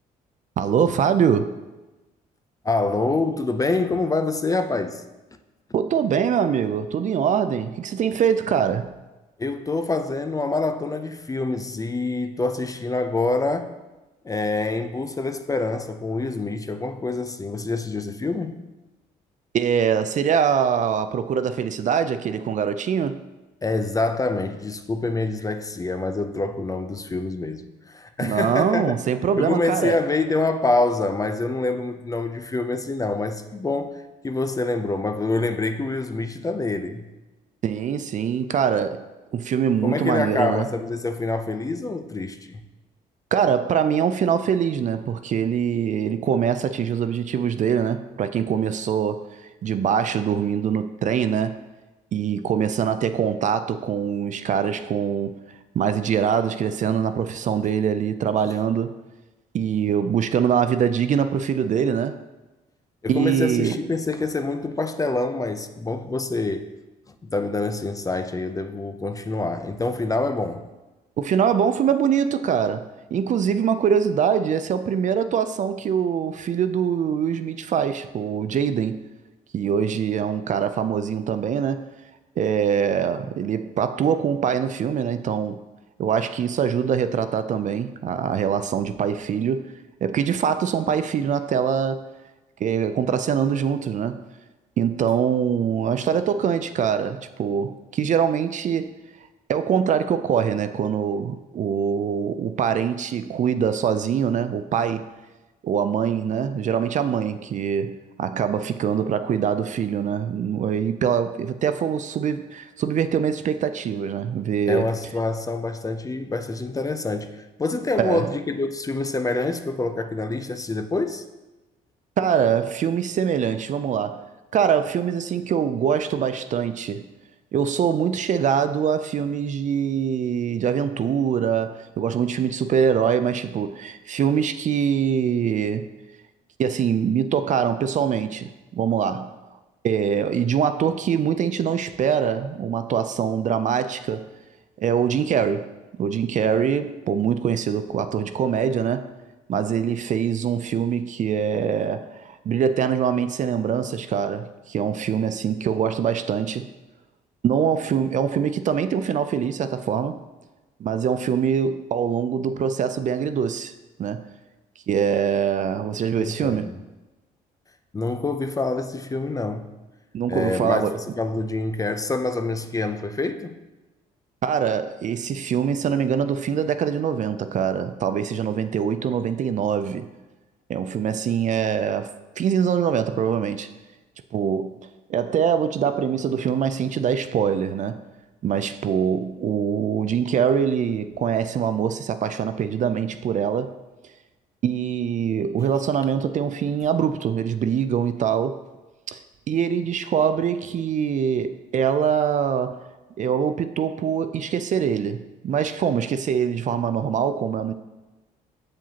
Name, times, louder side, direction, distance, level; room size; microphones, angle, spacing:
voice 1, 0.6-1.6 5.7-8.9 19.5-23.2 28.2-30.0 37.6-39.1 39.3-40.7 43.3-49.3 49.6-51.6 52.1-55.4 55.7-59.0 59.5-62.2 63.1-63.8 71.2-79.0 79.5-81.9 82.4-85.6 86.0-89.7 90.0-92.1 92.6-94.2 94.8-98.9 99.5-105.1 105.6-114.9 118.0-118.3 122.2-127.1 127.5-135.9 136.6-139.3 139.8-144.3 144.8-145.7 146.0-149.1 149.5-156.7 157.4-160.2 160.8-163.7 164.0-164.3 164.9-166.7 170.1-171.0 174.4-180.1 180.7-183.7 184.3-184.7 185.1-188.0 188.4-193.8 194.6-198.6 199.1-199.2 199.5-202.8 203.2-207.7, right 8 dB, 45° right, 0.4 m, -23 dB
voice 2, 2.6-5.0 9.4-13.7 14.2-18.6 23.6-27.6 27.9-28.9 29.4-37.1 39.8-42.6 63.0-66.7 67.2-70.6 114.7-121.2 166.2-166.8 167.9-169.7 170.3-173.5, left 3 dB, 20° left, 0.5 m, -26 dB
7.3 x 4.9 x 2.8 m
supercardioid pair, 70°, 17 cm